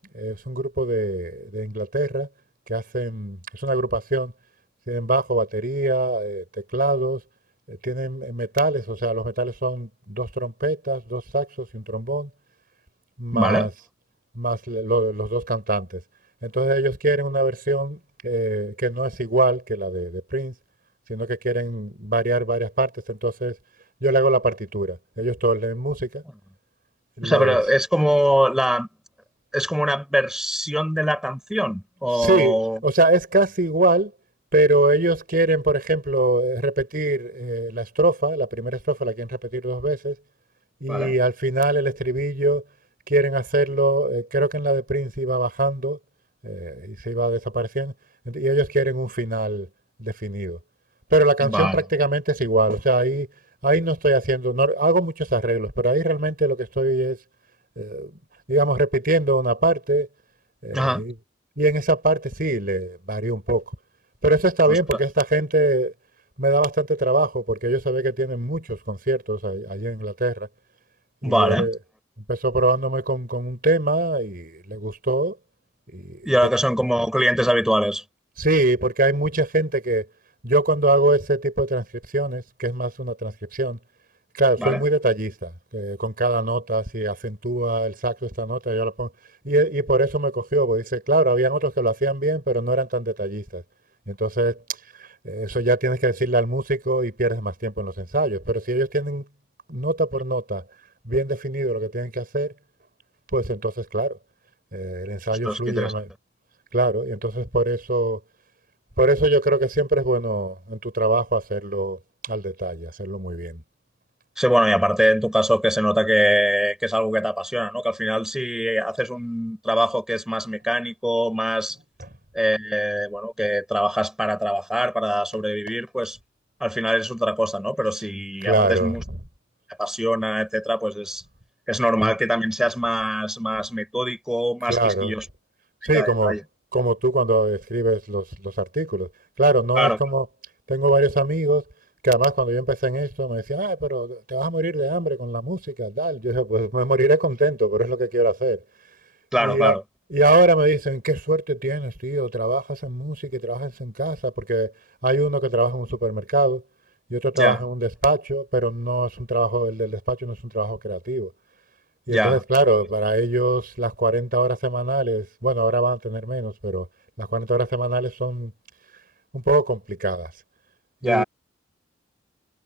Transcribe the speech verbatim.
Es un grupo de, de Inglaterra que hacen, es una agrupación, tienen bajo, batería, eh, teclados, eh, tienen eh, metales, o sea, los metales son dos trompetas, dos saxos y un trombón, ¿vale? más, más le- lo- los dos cantantes. Entonces ellos quieren una versión eh, que no es igual que la de, de Prince, sino que quieren variar varias partes. Entonces yo le hago la partitura. Ellos todos leen música. O sea, pero Les, es como la, es como una versión de la canción. Sí, O o sea, es casi igual, pero ellos quieren, por ejemplo, eh, repetir eh, la estrofa, la primera estrofa la quieren repetir dos veces, y vale, al final el estribillo quieren hacerlo, eh, creo que en la de Prince iba bajando eh, y se iba desapareciendo, ent- y ellos quieren un final definido. Pero la canción vale, prácticamente es igual, o sea, ahí, ahí no estoy haciendo, no, hago muchos arreglos, pero ahí realmente lo que estoy es, eh, digamos, repitiendo una parte, ajá, eh, y, y en esa parte sí le varío un poco. Pero eso está bien porque ostras, esta gente me da bastante trabajo, porque ellos se ve que tienen muchos conciertos ahí- allí en Inglaterra. Y vale. él empezó probándome con, con un tema y le gustó. Y Y ahora que de- son como clientes habituales. sí, porque hay mucha gente que yo cuando hago ese tipo de transcripciones, que es más una transcripción, claro, soy muy Vale, detallista, que con cada nota, si acentúa el saxo esta nota, yo la pongo. Y, y por eso me cogió, porque dice, claro, habían otros que lo hacían bien, pero no eran tan detallistas. Y entonces, eh, eso ya tienes que decirle al músico y pierdes más tiempo en los ensayos. Pero si ellos tienen nota por nota bien definido lo que tienen que hacer, pues entonces, claro, eh, el ensayo ostras, qué fluye. ma- interesante. Claro, y entonces por eso, por eso yo creo que siempre es bueno en tu trabajo hacerlo al detalle, hacerlo muy bien. Sí, bueno, y aparte en tu caso que se nota que, que es algo que te apasiona, ¿no? Que al final si haces un trabajo que es más mecánico, más, eh, bueno, que trabajas para trabajar, para sobrevivir, pues al final es otra cosa, ¿no? Pero si haces Claro, música, te apasiona, etcétera, pues es, es normal que también seas más, más metódico, más claro. quisquilloso en Sí, cada como, detalle. como tú cuando escribes los, los artículos. Claro, no es Claro, claro. como, tengo varios amigos que además cuando yo empecé en esto me decían, ah, pero te vas a morir de hambre con la música, tal. Yo dije, pues me moriré contento, pero es lo que quiero hacer. Claro, Y, a- claro. y ahora me dicen, qué suerte tienes, tío, trabajas en música y trabajas en casa, porque hay uno que trabaja en un supermercado y otro trabaja Ya, en un despacho, pero no es un trabajo, el del despacho no es un trabajo creativo. Y entonces, ya. claro, para ellos las cuarenta horas semanales, bueno, ahora van a tener menos, pero las cuarenta horas semanales son un poco complicadas. Ya.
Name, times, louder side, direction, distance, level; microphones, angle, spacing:
voice 1, 0.1-2.3 2.7-4.3 4.9-7.2 7.7-12.3 13.2-13.7 14.4-16.0 16.4-20.6 21.1-23.6 24.0-26.2 27.2-27.6 32.1-34.1 34.5-40.2 40.8-42.6 43.1-46.0 46.4-47.9 48.3-49.7 50.0-50.6 51.1-53.3 53.6-57.2 57.8-58.1 58.5-60.1 60.6-61.1 61.6-63.6 64.2-65.9 66.4-70.5 71.2-71.8 72.3-75.4 75.9-76.3 78.4-80.1 80.4-81.9 82.1-83.8 84.4-89.1 89.4-93.6 94.1-94.6 95.2-99.2 99.7-100.6 101.1-102.5 103.3-104.2 104.7-106.1 106.7-108.2 109.0-112.0 112.2-113.6 128.4-128.9 134.7-135.1 135.8-136.4 136.7-139.1 139.4-140.3 140.7-141.6 142.0-148.6 149.4-149.7 150.1-154.7 155.0-156.6 157.1-161.3 162.1-166.9 167.2-168.5 169.3-170.3 171.0-171.2, right 2 dB, 50° right, 7.5 m, -22 dB
voice 2, 13.3-13.7 27.2-28.9 29.5-32.8 40.9-41.1 51.4-51.8 60.7-61.0 64.7-64.8 71.2-71.7 76.2-78.0 84.6-84.8 105.4-105.9 114.4-121.8 122.3-126.2 126.6-129.0 129.8-131.2 131.7-135.2 135.9-136.4 139.8-140.0 149.3-149.8 157.3-157.6 162.1-162.4 171.0-171.2, equal, 5° right, 7.5 m, -22 dB
head